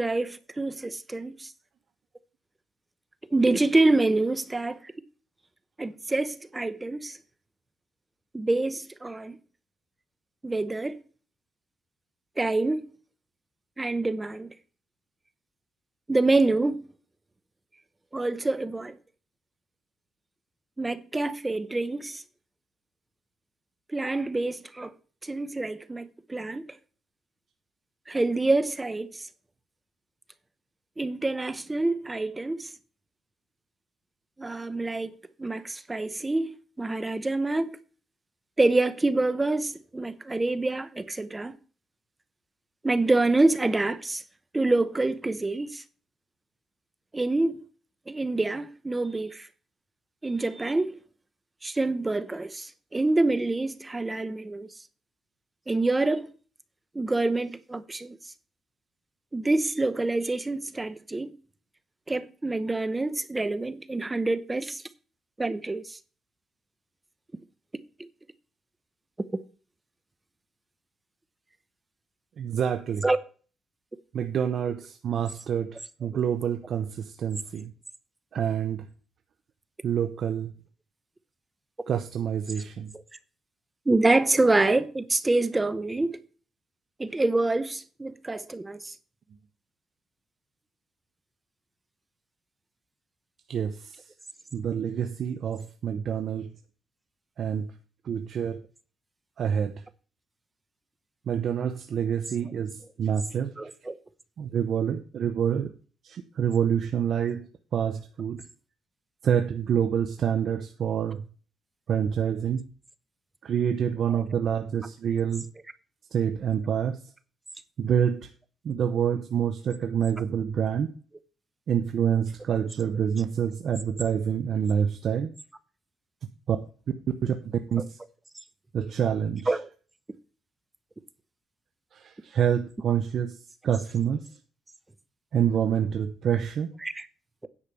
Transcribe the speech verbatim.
drive-through systems, digital menus that adjust items based on weather, time, and demand. The menu also evolved. McCafe drinks, plant-based options like McPlant, healthier sides, international items um, like McSpicy, Maharaja Mac, teriyaki burgers, McArabia, et cetera. McDonald's adapts to local cuisines. In India, no beef. In Japan, shrimp burgers. In the Middle East, halal menus. In Europe, gourmet options. This localization strategy kept McDonald's relevant in one hundred plus countries. Exactly. McDonald's mastered global consistency and local customization. That's why it stays dominant. It evolves with customers. Yes, the legacy of McDonald's and future ahead. McDonald's legacy is massive, revol- revol- revolutionized fast food, set global standards for franchising, created one of the largest real estate empires, built the world's most recognizable brand, influenced culture, businesses, advertising, and lifestyle. But future brings the challenge: health conscious customers, environmental pressure,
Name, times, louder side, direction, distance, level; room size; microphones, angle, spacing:
voice 1, 0.0-1.5 3.3-4.8 5.8-7.2 8.3-9.4 10.4-11.0 12.4-12.9 13.8-14.5 16.1-16.8 18.1-19.0 20.8-22.2 23.9-24.9 25.2-26.7 28.1-29.2 31.0-32.7 34.4-37.8 38.6-41.5 42.8-44.2 44.5-45.8 47.1-47.7 48.1-49.5 50.2-51.0 51.6-54.7 55.7-56.3 56.9-58.2 59.3-61.3 62.1-64.8 65.4-66.0 73.0-73.2 83.9-86.2 87.0-88.9 103.6-104.0 114.1-114.2 129.5-129.7 136.8-137.1, right 2 dB, 20° right, 0.8 m, -26 dB
voice 2, 72.4-73.0 74.1-77.7 78.3-78.9 79.8-80.5 81.9-82.9 93.5-94.0 94.5-96.5 97.4-97.7 98.0-98.6 99.4-99.8 101.3-103.6 104.4-105.7 106.0-108.4 109.2-111.2 111.9-112.6 113.4-115.5 116.1-117.0 117.8-118.3 118.6-120.9 121.7-125.3 126.5-126.6 127.2-128.0 128.7-129.5 131.9-133.4 133.6-134.3 135.3-136.7, right 8 dB, 60° right, 0.7 m, -27 dB
9.8 x 5.0 x 7.0 m
cardioid pair, 90°, 0 cm